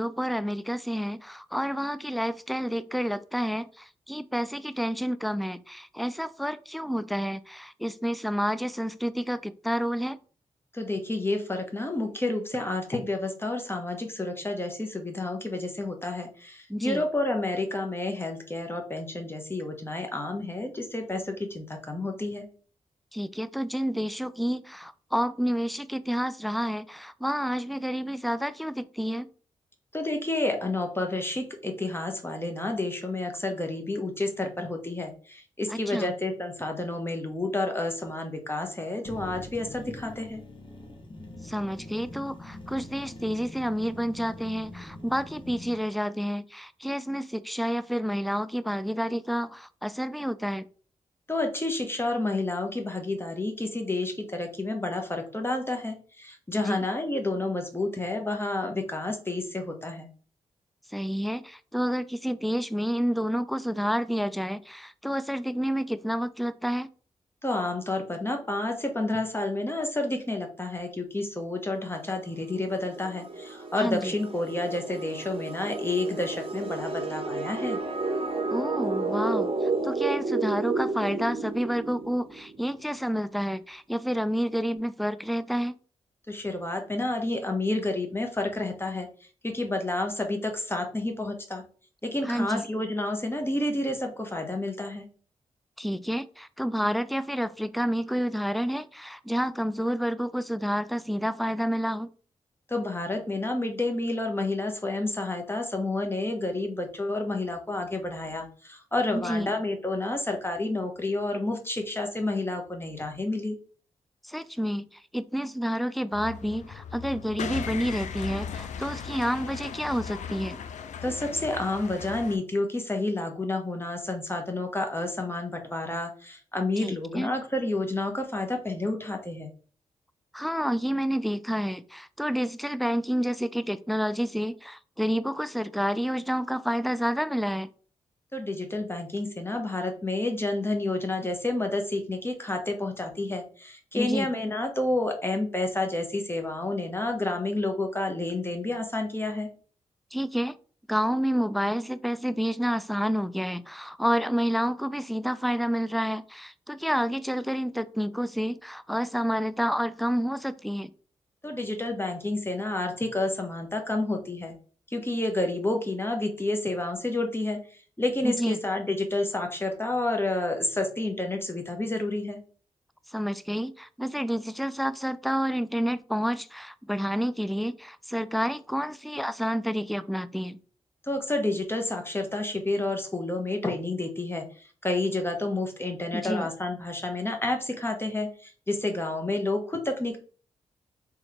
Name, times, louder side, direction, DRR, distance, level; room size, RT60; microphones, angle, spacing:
voice 1, 0.0-10.2 16.7-17.0 23.1-29.3 35.7-36.1 41.4-50.7 56.6-56.8 60.9-66.9 73.7-74.1 78.5-79.5 79.8-85.8 92.2-92.7 95.8-102.1 109.1-109.5 114.2-114.9 115.1-120.6 126.8-127.3 130.3-137.7 143.9-144.3 150.1-150.6 150.9-160.9 168.2-168.6 173.1-180.6 186.1-186.5, equal, ahead, 15 dB, 0.3 m, -29 dB
voice 2, 10.7-22.5 29.9-40.4 51.3-60.1 67.4-77.8 86.3-89.1 89.4-91.6 92.0-95.1 102.7-113.6 121.0-129.5 138.3-149.5 161.4-164.5 164.9-172.4 181.0-190.2, left 2 dB, 20° left, 4 dB, 1.1 m, -30 dB
sound 1, 39.0-45.8, left 1 dB, 40° left, 1.2 m, -44 dB
sound 2, 72.2-82.7, right 3 dB, 45° right, 0.8 m, -31 dB
sound 3, 116.1-122.4, left 7 dB, 70° left, 0.4 m, -37 dB
3.6 x 3.1 x 3.2 m, 0.42 s
supercardioid pair, 45°, 13 cm